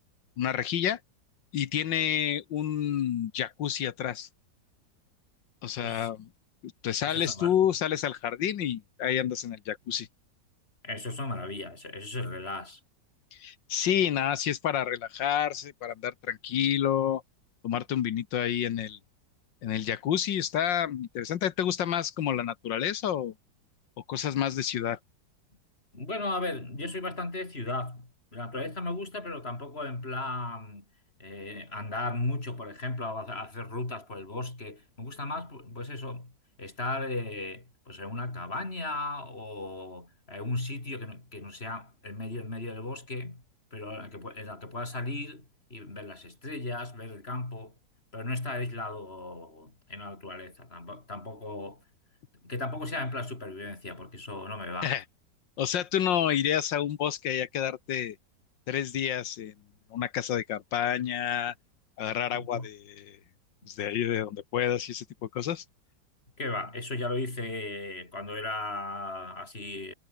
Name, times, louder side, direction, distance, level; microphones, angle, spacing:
voice 1, 0.4-1.0 1.5-4.3 5.6-6.3 6.6-10.1 13.3-17.2 17.6-19.0 19.6-23.3 24.1-25.0 54.8-55.0 55.6-58.2 58.7-59.5 59.9-61.5 62.0-63.2 63.7-65.7, left 10 dB, 85° left, 1.8 m, -29 dB
voice 2, 5.8-6.1 7.0-7.5 10.8-12.8 25.9-30.8 31.2-36.3 36.6-43.4 43.7-47.7 48.1-51.8 52.4-54.9 62.3-62.7 66.4-69.9, left 2 dB, 35° left, 4.8 m, -36 dB
omnidirectional pair, 1.9 m